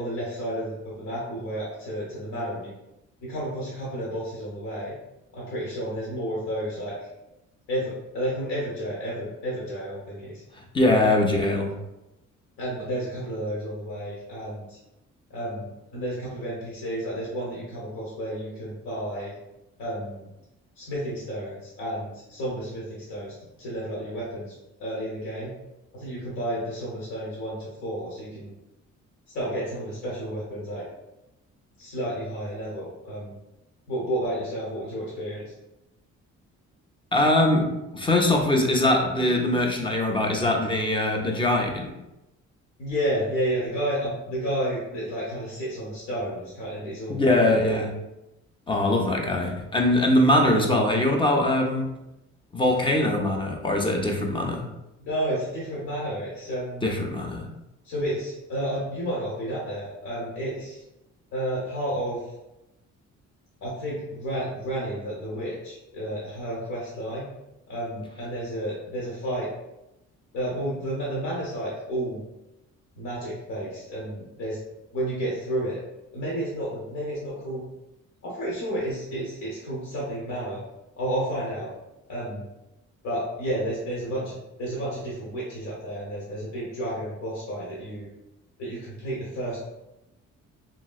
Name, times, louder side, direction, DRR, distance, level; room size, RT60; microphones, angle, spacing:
voice 1, 0.0-2.7 3.2-4.9 5.3-7.1 7.7-10.4 12.6-14.8 15.3-19.3 19.8-20.3 20.8-24.5 24.8-25.5 25.9-28.5 29.3-30.8 31.8-33.4 33.9-35.5 42.8-47.8 55.0-56.9 57.8-60.8 61.3-62.2 63.6-67.3 67.7-69.5 70.3-72.2 73.0-74.6 74.9-75.8 76.1-77.6 78.2-80.6 81.0-81.7 82.1-82.5 83.0-88.1 88.6-89.6, equal, 70° left, -6 dB, 1.0 m, -31 dB
voice 2, 10.7-11.7 37.1-41.9 47.1-47.9 48.7-51.9 52.5-54.6 56.8-57.5, left 1 dB, 15° left, 1 dB, 0.5 m, -22 dB
3.0 x 2.8 x 2.3 m, 0.94 s
cardioid pair, 90°, 30 cm